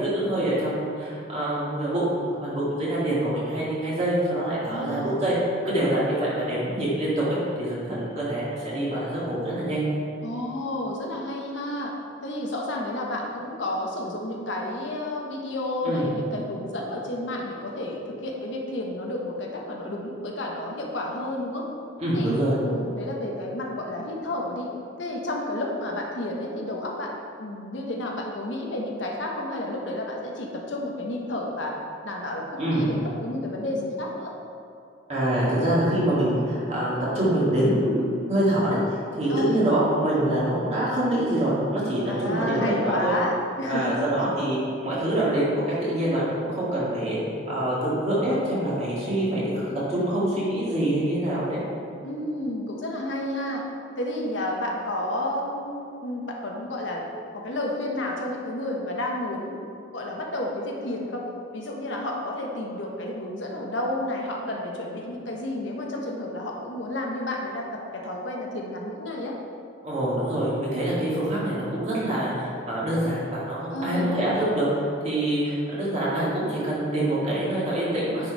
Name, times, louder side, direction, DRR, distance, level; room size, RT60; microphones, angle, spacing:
voice 1, 0.0-2.0 2.3-5.3 5.6-9.8 15.8-16.1 22.0-22.6 32.6-32.9 35.1-43.1 43.6-44.6 44.8-47.2 47.5-51.6 69.8-78.3, right 1 dB, 35° right, -8 dB, 2.1 m, -25 dB
voice 2, 4.6-5.2 10.2-11.9 12.2-21.7 22.1-22.4 22.7-24.7 25.0-27.1 27.4-31.8 32.0-34.3 39.3-39.6 42.0-44.1 52.0-53.6 53.9-57.1 57.3-59.6 59.9-61.3 61.5-69.4 73.7-74.1, left 1 dB, 70° left, -1 dB, 1.1 m, -31 dB
9.7 x 4.7 x 4.7 m, 2.5 s
head